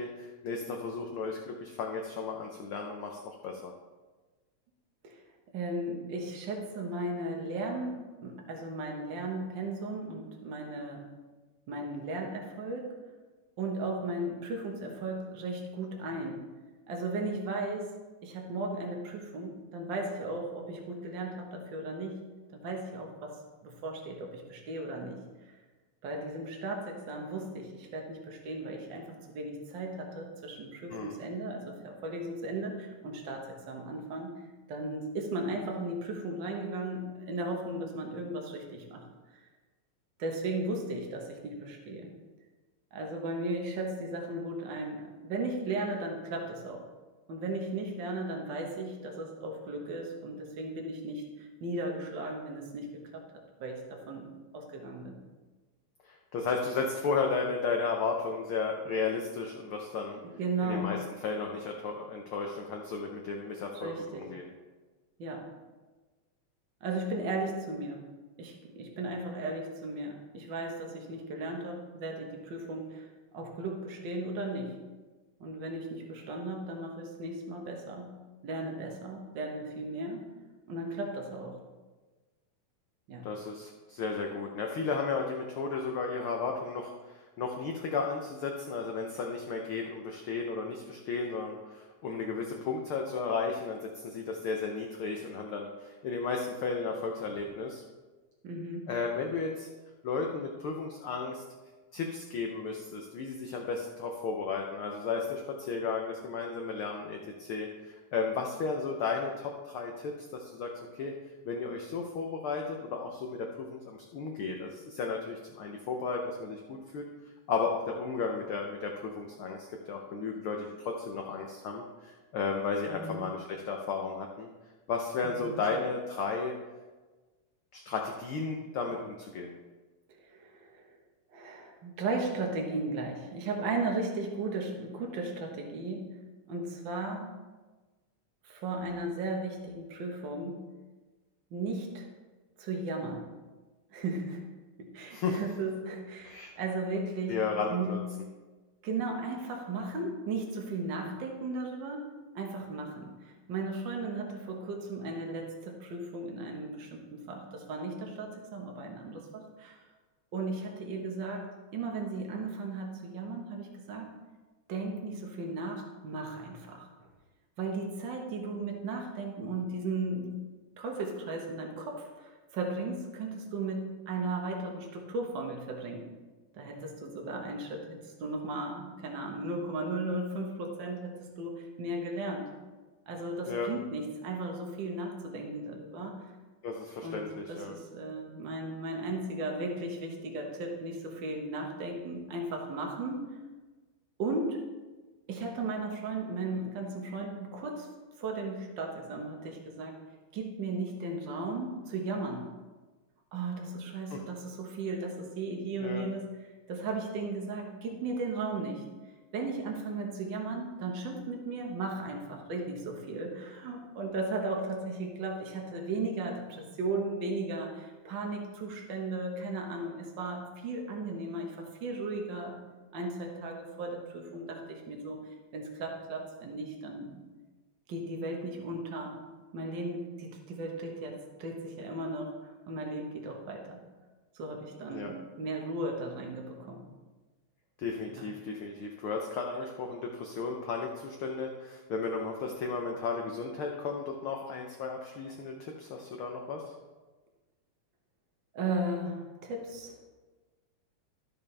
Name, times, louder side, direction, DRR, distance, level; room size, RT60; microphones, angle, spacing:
voice 1, 0.0-3.7 30.9-31.2 56.0-60.2 60.6-61.0 61.2-64.5 83.2-97.8 98.9-99.7 100.0-101.4 101.9-110.7 111.0-111.1 111.4-117.1 117.5-124.5 124.9-126.5 127.7-129.6 145.1-145.4 146.2-146.5 147.3-148.0 183.5-183.7 186.6-187.8 204.1-204.2 205.8-206.1 234.9-235.1 237.8-246.7, left 4 dB, 85° left, 2 dB, 1.1 m, -34 dB
voice 2, 5.5-11.1 11.7-13.0 13.6-16.5 16.9-18.0 18.2-25.5 26.0-34.4 34.7-39.0 40.2-42.1 42.9-46.9 47.3-53.2 53.6-55.2 60.2-60.9 63.8-64.3 65.2-65.5 66.8-68.0 68.4-74.8 75.4-78.1 78.4-80.2 80.7-81.6 83.1-83.3 98.4-98.9 122.9-123.3 125.2-125.6 130.1-130.8 131.3-136.2 136.5-137.3 138.4-140.7 141.5-142.1 142.6-143.3 143.9-144.4 144.8-147.4 147.7-148.0 148.8-159.8 160.3-164.1 164.7-167.1 167.6-170.3 170.8-176.1 176.5-182.5 183.1-186.2 187.0-187.2 187.5-193.4 194.2-194.6 195.3-200.0 200.3-202.5 203.3-206.4 206.7-208.9 209.3-222.6 222.9-227.2 227.9-229.2 229.5-233.8 234.3-236.9 238.1-238.3 248.5-250.0, right 2 dB, 50° right, 2 dB, 1.5 m, -36 dB
12.0 x 7.0 x 3.3 m, 1.3 s
omnidirectional pair, 3.3 m